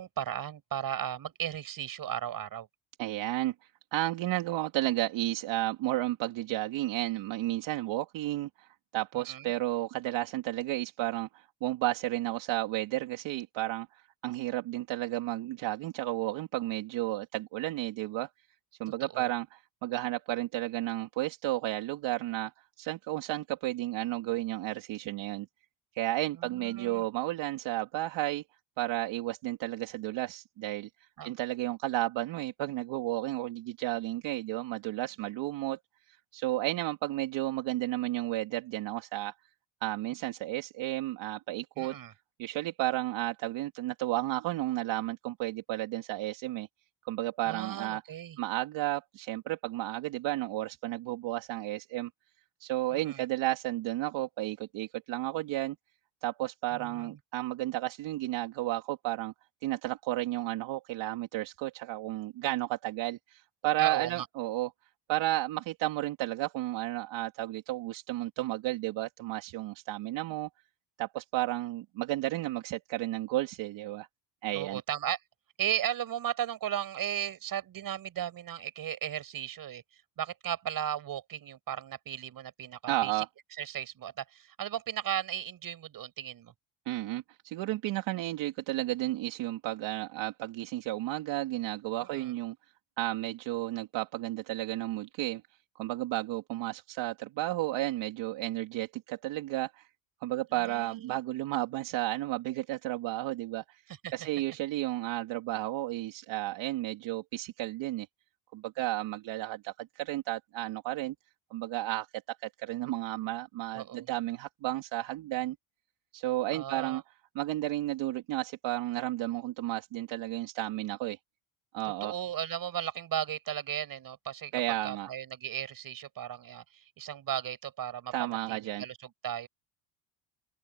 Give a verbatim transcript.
paraan para, ah, mag-ehersisyo araw-araw? Ayan, ang ginagawa ko talaga is, ah, more on pagjo-jogging and ma minsan walking. Tapos Mm. pero kadalasan talaga is parang bumabase rin ako sa weather kasi parang ang hirap din talaga mag-jogging tsaka walking 'pag medyo tag-ulan, eh, 'di ba? Kumbaga Totoo. parang maghahanap ka rin talaga ng puwesto o kaya lugar na saan ka kung saan ka puwedeng ano, gawin yung ehersisyo na yun. Kaya ayun 'pag Hmm, medyo maulan sa bahay para iwas din talaga sa dulas dahil yun ah, talaga yung kalaban mo, eh, 'pag nagwo-walking o nagjo-jogging ka, eh, 'di ba, madulas, malumot. So, ayun naman 'pag medyo maganda naman yung weather diyan ako sa, ah, minsan sa S M, ah, paikot. mm. Usually parang, ah, tawag dito, natuwa nga ako nung nalaman kong puwede pala dun sa S M, eh. Kumbaga parang, Ah, ah, okey. maaga, siyempre 'pag maaga 'di ba anong oras pa nagbubukas ang S M. So, ayun Mm, kadalasan dun ako, paikot-ikot lang ako diyan. Tapos parang hmm. ang maganda kasi dun ginagawa ko parang tina-track ko rin yung ano ko, kilometers ko tsaka kung gaano katagal. Ah, Para oo nga. ano oo, para makita mo rin talaga kung ano, ah, tawag dito, kung gusto mong tumagal 'di ba, tumaas yung stamina mo. Tapos parang maganda rin na mag-set ka rin ng goals, eh, 'di ba? Oo, Ayan. tama. Ah, eh, alam mo matanong ko lang, eh, sa dinami-dami ng eke ehersisyo, eh, bakit nga pala walking yung parang napili mo na Oo. pinaka-basic exercise mo at, ah, ano bang pinaka-na-e-enjoy mo doon tingin mo? Mm. Siguro yung pinaka na-enjoy ko talaga dun is yung 'pag, ah, ah, paggising sa umaga ginagawa ko yun Mm, yung, ah, medyo nagpapaganda talaga ng mood ko, eh. Kumbaga bago pumasok sa trabaho ayan medyo energetic ka talaga. Kumbaga para hmm, bago lumaban sa ano mabigat na trabaho 'di ba? Kasi usually yung, ah, trabaho ko is, ah, ayan medyo physical din, eh. Kumbaga ah, maglalakad-lakad ka rin tat ano ka rin, kumbaga aakyat-akyat ka rin ng mga ma oo. madadaming hakbang sa hagdan. So ayun, parang Ah, maganda rin nadulot niya kasi parang naramdaman kong tumaas din talaga yung stamina ko, eh. Oo, totoo. Alam mo malaking bagay talaga 'yan, eh, 'no, kasi kaya kapagka nga. tayo nag-e-ehersisyo parang, ah, isang bagay 'to para Tama ka mapanatiling diyan. malusog tayo.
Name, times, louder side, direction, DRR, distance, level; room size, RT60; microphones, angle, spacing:
voice 1, 0.0-2.7 9.1-9.5 19.0-19.3 26.3-27.0 31.2-31.3 41.8-42.1 47.4-48.4 52.9-53.2 56.7-57.2 63.8-64.3 74.5-75.2 75.6-79.8 80.2-83.1 83.6-86.5 92.0-92.3 100.5-101.2 104.0-104.1 113.7-114.1 116.5-117.0 121.8-124.5 124.8-129.5, right 10 dB, 45° right, 7.9 m, -36 dB
voice 2, 3.0-8.7 8.9-18.3 18.8-22.5 22.8-25.5 25.9-28.4 28.8-35.8 36.1-39.3 39.8-41.9 42.4-46.7 47.0-48.0 48.4-52.1 52.6-55.8 56.2-59.3 59.6-64.7 65.1-70.5 71.0-74.1 74.4-74.8 82.9-83.3 86.9-92.6 93.0-95.4 95.8-99.9 100.2-103.8 104.1-108.1 108.5-111.1 111.5-115.6 116.1-117.0 117.4-121.2 121.7-122.1 124.5-125.1 128.1-128.8, right 16 dB, 65° right, 3.7 m, -33 dB
open air
cardioid pair, 130°, 48 cm